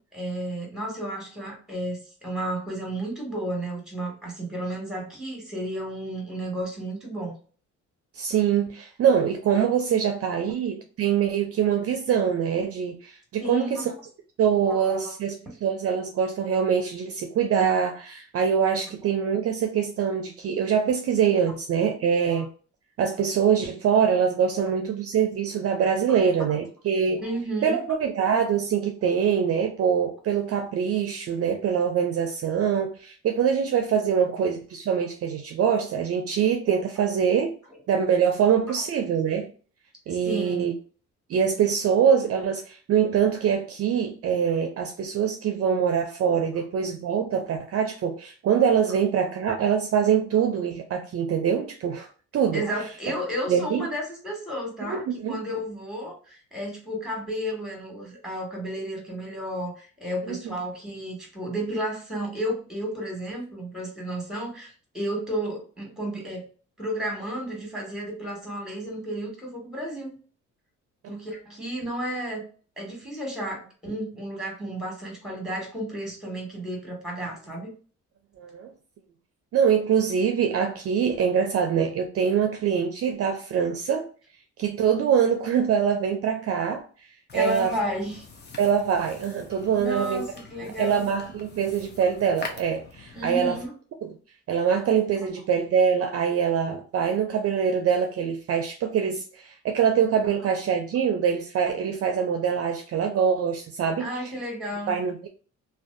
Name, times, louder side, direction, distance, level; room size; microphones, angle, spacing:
voice 1, 0.1-7.4 13.4-13.9 14.7-15.1 22.3-22.4 26.1-26.2 27.2-27.8 40.2-40.6 52.5-66.5 66.8-70.1 71.1-72.4 72.8-77.7 87.3-88.3 89.7-91.1 93.1-93.7 104.0-105.0, right 1 dB, ahead, 1.5 m, -32 dB
voice 2, 8.1-13.9 14.4-22.5 23.0-27.2 27.6-37.5 37.9-39.5 40.1-40.7 41.3-52.6 53.5-53.9 54.9-55.4 60.3-60.4 78.4-78.7 79.5-84.1 84.6-86.8 87.3-87.7 88.6-90.2 90.8-93.6 94.0-94.2 94.5-104.1 104.9-105.3, right 7 dB, 50° right, 0.4 m, -24 dB
sound 1, 87.3-93.7, left 4 dB, 35° left, 0.6 m, -44 dB
2.6 x 2.2 x 2.5 m
cardioid pair, 90°, 30 cm